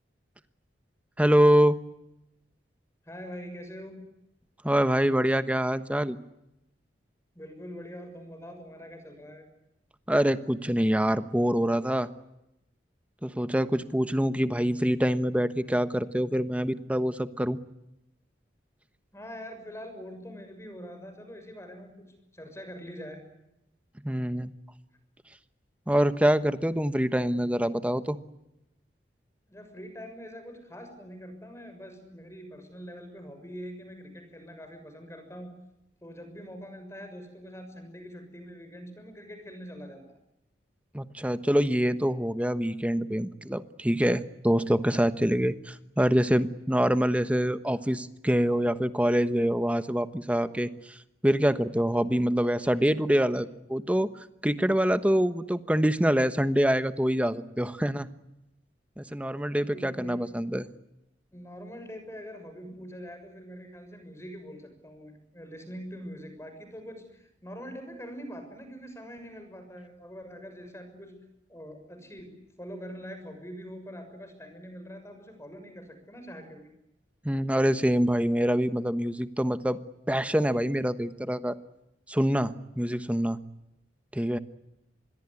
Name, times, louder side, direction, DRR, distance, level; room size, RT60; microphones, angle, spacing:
voice 1, 1.2-1.8 4.6-6.2 10.1-12.1 13.2-17.6 24.0-24.5 25.9-28.2 40.9-58.1 59.0-60.7 77.2-79.8 80.1-81.6 82.1-83.4 84.1-84.4, equal, 5° right, 11 dB, 1.1 m, -25 dB
voice 2, 3.1-4.0 7.3-9.5 19.1-23.2 29.5-35.5 36.0-40.0 59.5-60.3 61.3-71.2 71.5-76.7, equal, 15° left, 7 dB, 6.6 m, -43 dB
26.5 x 22.0 x 9.9 m, 0.86 s
head